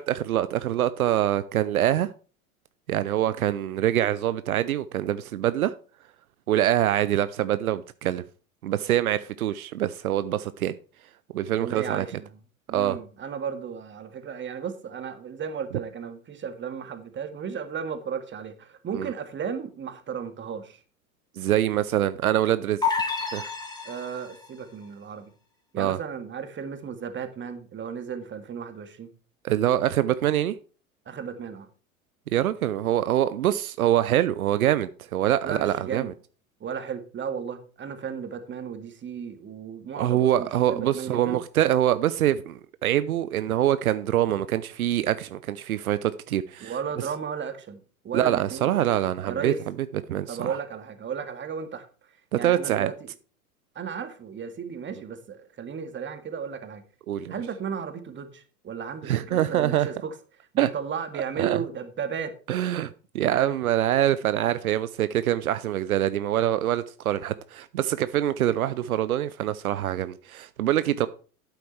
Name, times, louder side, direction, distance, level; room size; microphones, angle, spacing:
voice 1, 0.1-2.1 2.9-5.7 6.5-8.2 8.6-10.8 11.3-12.2 12.7-13.0 18.9-19.1 21.4-22.8 23.3-23.5 25.8-26.0 29.4-30.6 32.3-36.1 40.0-46.8 48.1-50.6 52.3-52.9 57.1-57.3 59.0-59.9 60.6-60.7 61.1-61.6 62.5-71.1, right 12 dB, 80° right, 0.7 m, -25 dB
voice 2, 11.5-12.3 12.7-20.8 23.8-25.3 25.7-29.1 31.1-31.7 35.4-36.1 36.6-41.4 46.6-48.8 49.3-49.6 50.3-51.9 52.4-53.1 53.8-56.8 57.3-60.1 60.5-62.3 63.3-63.6, right 7 dB, 25° right, 1.8 m, -34 dB
sound 1, 22.8-24.4, left 5 dB, 10° left, 2.3 m, -29 dB
11.5 x 9.2 x 3.2 m
hypercardioid pair, 85°, 43 cm